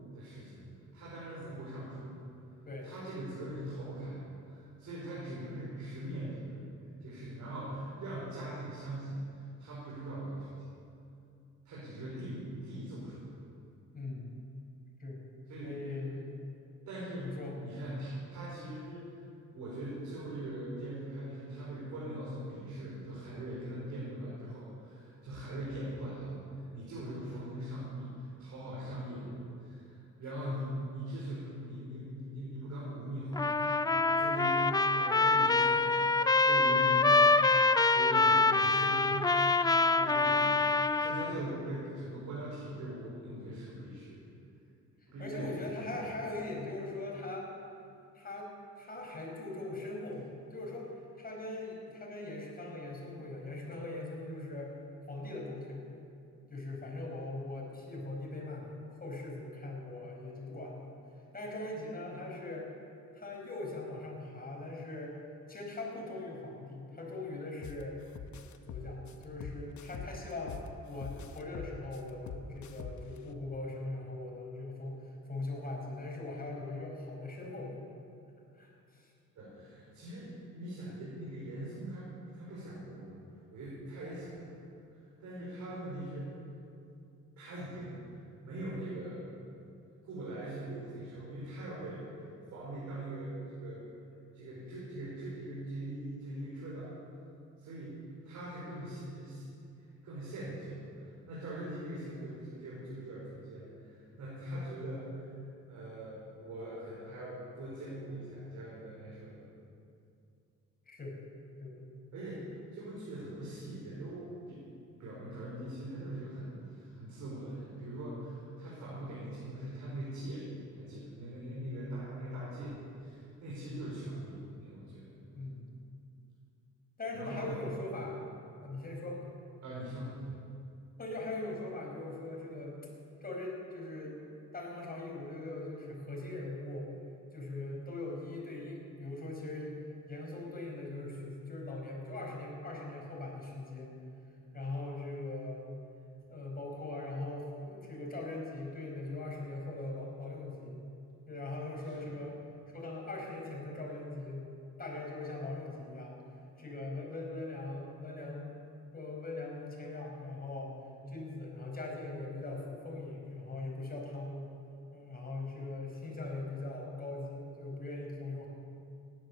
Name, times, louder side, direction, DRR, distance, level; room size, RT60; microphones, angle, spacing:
voice 1, 0.1-0.6 0.9-2.1 2.8-6.6 7.0-10.5 11.6-13.4 15.5-15.7 16.9-19.1 19.5-35.9 36.4-37.2 37.8-44.2 45.1-45.9 79.3-83.2 83.5-84.7 85.2-86.3 87.4-88.0 88.4-89.2 90.0-92.0 92.5-93.8 94.3-96.9 97.6-99.5 100.0-105.2 105.7-109.4 112.1-112.5 112.7-114.6 115.0-125.1 127.1-127.6 129.6-130.3 151.9-152.1, right 1 dB, 70° right, -7 dB, 5.1 m, -41 dB
voice 2, 13.9-14.3 15.0-15.2 15.6-16.2 17.2-18.0 30.3-30.5 41.5-41.6 45.0-47.5 48.1-54.7 55.0-56.0 56.5-60.9 61.3-62.7 63.1-65.2 65.5-68.0 68.7-70.6 70.9-75.0 75.3-77.9 78.5-79.1 104.5-104.7 110.9-111.2 111.6-112.4 125.3-125.7 127.0-128.3 128.6-129.2 131.0-132.8 133.2-134.2 134.5-136.9 137.3-139.8 140.1-143.9 144.5-145.7 146.3-150.8 151.3-152.4 152.7-154.5 154.8-156.2 156.6-158.5 158.9-160.7 161.1-164.5 164.9-168.5, left 2 dB, 30° left, -1 dB, 5.0 m, -41 dB
Trumpet, 33.3-41.4, left 3 dB, 15° left, 0.5 m, -26 dB
sound 1, 67.6-67.8 68.1-70.7 71.0-73.2, left 7 dB, 70° left, 1.1 m, -43 dB
16.5 x 12.0 x 6.9 m, 2.5 s
cardioid pair, 90°, 30 cm